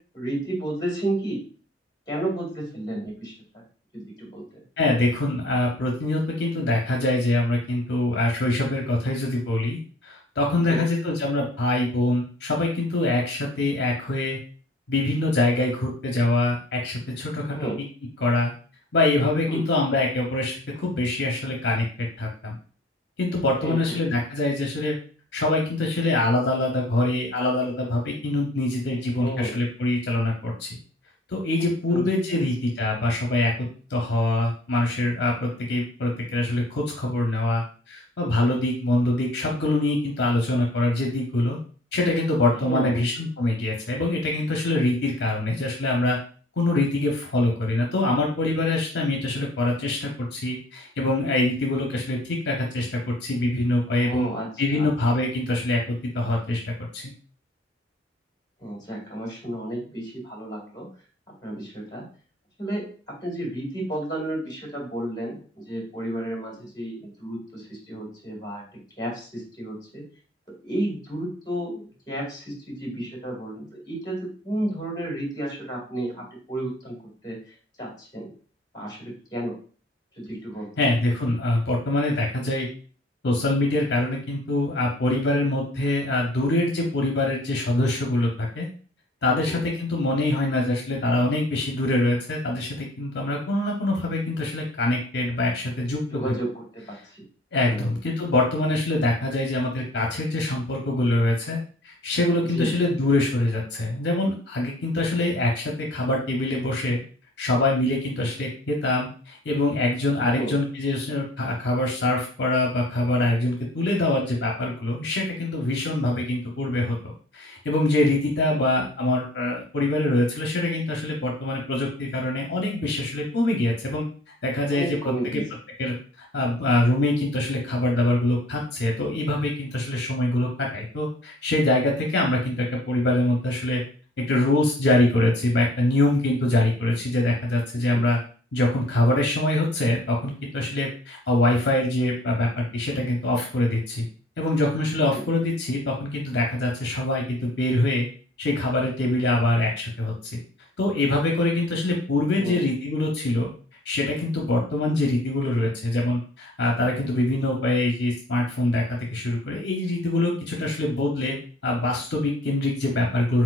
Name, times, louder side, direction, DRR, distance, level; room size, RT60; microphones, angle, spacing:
voice 1, 0.1-1.4 2.1-3.6 3.9-4.4 10.7-10.8 17.5-17.8 19.5-19.6 23.6-24.0 29.2-29.6 31.9-32.0 42.6-43.1 53.9-54.9 58.6-60.9 61.4-62.0 62.6-62.8 63.2-70.0 70.6-74.2 74.4-77.0 77.2-78.3 78.7-79.5 80.2-80.7 89.4-89.6 96.1-97.0 97.6-98.0 102.5-102.7 110.2-110.5 118.5-118.6 124.6-125.4 137.9-138.0 145.1-145.2 152.3-152.6, right 1 dB, 25° left, -2 dB, 2.1 m, -32 dB
voice 2, 4.8-14.4 14.9-17.6 18.2-18.5 18.9-22.6 23.2-25.0 25.3-30.8 31.3-33.5 33.9-41.6 41.9-46.2 46.6-54.3 54.6-57.0 80.8-82.7 83.2-88.7 89.2-96.0 97.5-107.0 107.4-124.0 124.4-125.0 125.3-125.4 125.8-125.9 126.3-133.8 134.2-138.2 138.5-144.0 144.4-148.1 148.4-150.4 150.8-153.5 153.9-161.4 161.6-163.4, left 1 dB, 65° left, 0 dB, 0.7 m, -24 dB
4.3 x 4.2 x 2.4 m, 0.41 s
head